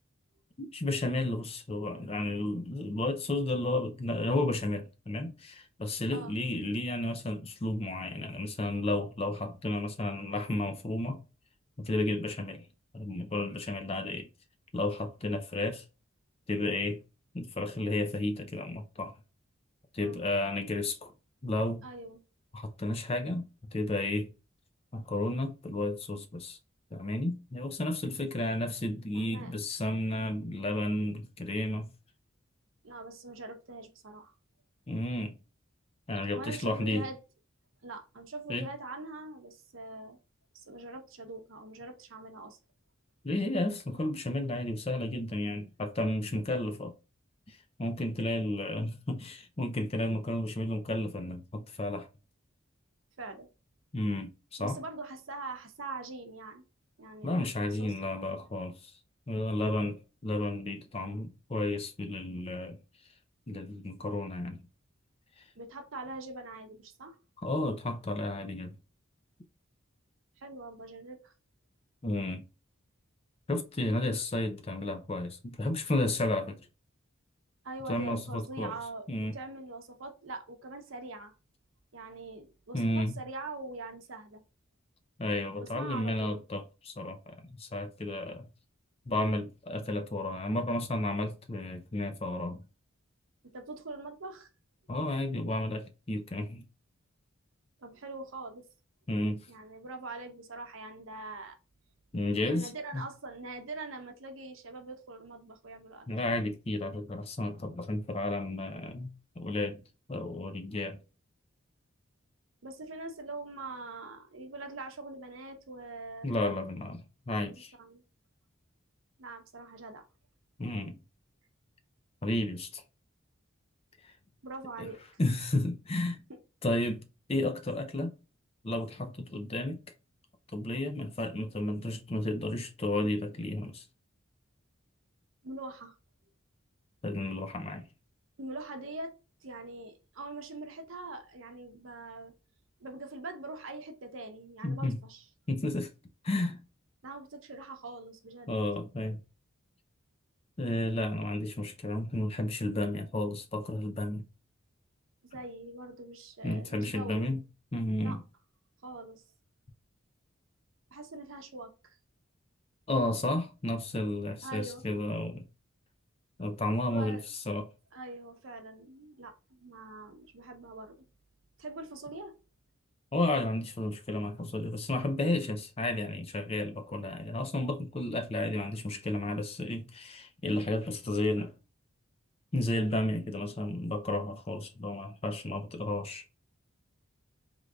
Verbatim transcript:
مش بشاميل. بص هو يعني الوايت صوص ده اللي هو لا، هو بشاميل تمام. بس ليه اه. ليه ليه يعني مثلا اسلوب معين، يعني مثلا لو لو حطينا مثلا لحمه مفرومه كده بيجي البشاميل، مكرونه البشاميل ده عادي. لو حطينا فراخ تبقى ايه، الفراخ اللي هي فاهيتا كده مقطعه تبقى نجريسكو. لو ايوه. ما حطيناش حاجه تبقى ايه، مكرونه بالوايت صوص بس. فاهماني؟ هي بص نفس الفكره، يعني نفس الدقيق فاهمك. بالسمنه باللبن بالكريمه. لا بس ما جربتهاش بصراحة. امم انا ما هو انا جبتش بشوف لوحدي. فيديوهات. لا انا بشوف ايه فيديوهات عنها بس. بس ما جربتش ادوقها او ما جربتش اعملها اصلا. ليه؟ هي اصلا كل بشاميل عادي وسهله جدا يعني، حتى مش مكلفه. ممكن تلاقي ال... ممكن تلاقي المكرونه بشاميل مكلفه انك تحط فيها لحم. فعلا. امم بس صح. برضو حاساها حاساها عجين يعني. لا يعني مش عايزين، صوص. لا لا خالص. لبن لبن بيتطعم كويس لل... للمكرونه يعني. بيتحط عليها جبن عادي مش صح؟ اه اتحط عليها عادي جدا. حلوة بجربها. امم شفت نادية السيد بتعملها كويس، ما بحبش نادية السيد على فكرة. ايوه بتعمل هي وصفات كويس. فظيعة امم بتعمل وصفات، لا وكمان سريعة. يعني وصفات امم سريعة ويعني سهلة. ايوه بسمعها بتعلم على منها طول. الطبخ بصراحة، يعني ساعات كده بعمل أكلات وراها. يعني مرة مثلا عملت كنافة وراها. انت بتدخل المطبخ؟ اه عادي، وبعمل أكل كتير كمان. طب حلو خالص. امم يعني برافو عليك بصراحة يعني ده. يعني إنجاز. نادرا اصلا نادرا لما تلاقي شباب يدخلوا المطبخ ويعملوا اكل. لا عادي كتير على فكرة، أحسن الطباخين في العالم آه، ولاد أو رجال. بس في ناس اللي هم يقول لك لا شغل بنات لا لا بالعكس عادي. والكلام ده. لا بصراحة جدع. امم حبيبي قشطة. برافو عليك. طيب ايه اكتر اكلة لو اتحطت قدامك طبلية ما ينفع- ما تقدريش ما تقدريش تقعدي تاكليها مثلا؟ ملوحة. لازم نروح معاكي. الملوحة ديت يعني أول ما أشم ريحتها يعني ب... ببقى في البيت بروح أي حتة تاني يعني بطفش. لا ما بتكش ريحة خالص بجد. اه فاهم. آه، لا انا ما عنديش مشكلة، ممكن ما بحبش البامية خالص، بكره البامية. زي برضو مش ما مش بتحبش جوي. البامية؟ لا مم. خالص. بحس إن فيها شوك. اه صح، نفس الاحساس أيوه. كده. طعمها مغري في و... الصراحة. أيوه فعلا. لا ما مش بحبها برضو. تحب الفاصوليا؟ هو عادي، ما عنديش مشكلة مع الفاصوليا، بس ما بحبهاش، بس عادي يعني شغال باكلها عادي. أنا أصلا باكل كل الأكل عادي، ما عنديش مشكلة معاه. بس إيه، إلا حاجات بسيطة زي زي البامية كده مثلا بكرهها خالص، لو ما ينفعش ما بطيقهاش.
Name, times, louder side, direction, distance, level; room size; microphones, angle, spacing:
voice 1, 0.6-11.2 11.8-12.7 12.9-14.3 14.7-15.8 16.5-17.0 17.3-19.1 19.9-21.1 21.4-21.9 22.5-23.5 23.7-24.3 24.9-26.6 26.9-31.9 34.9-35.4 36.1-37.1 38.5-38.7 43.2-46.9 47.5-52.1 53.9-54.8 57.2-58.9 59.3-62.8 63.5-64.6 65.4-65.5 67.4-68.8 72.0-72.4 73.5-76.6 77.9-78.7 79.1-79.4 82.7-83.2 85.2-88.5 89.1-92.6 94.9-96.6 99.1-99.5 102.1-103.0 106.1-109.8 110.1-111.0 116.2-117.7 120.6-121.0 122.2-122.8 124.0-124.1 124.8-124.9 125.2-126.2 126.6-128.1 128.6-129.8 130.5-133.9 137.0-137.9 144.6-145.0 145.5-145.9 146.2-146.6 148.5-149.2 150.6-154.2 156.4-157.4 157.7-158.2 162.9-165.5 166.4-167.7 173.1-181.5 182.5-186.2, left 1 dB, 30° left, 0.5 m, -32 dB
voice 2, 21.8-22.2 29.1-29.6 32.8-34.3 36.3-37.2 37.8-40.2 40.5-42.6 53.2-53.5 54.6-56.6 57.0-57.5 57.8-57.9 65.6-67.2 70.4-71.3 77.6-81.3 81.9-84.4 85.6-86.4 93.5-94.5 97.8-98.6 99.5-101.6 102.5-106.1 112.6-116.3 117.5-118.0 119.2-120.0 124.4-125.0 126.3-126.4 135.4-135.9 138.4-139.1 139.4-142.3 142.8-145.2 147.0-148.5 155.2-157.3 158.0-158.2 158.8-159.2 160.9-161.9 164.4-164.8 166.8-167.2 167.9-171.0 171.6-172.4, right 2 dB, 70° right, 0.8 m, -43 dB
3.7 x 3.2 x 2.3 m
head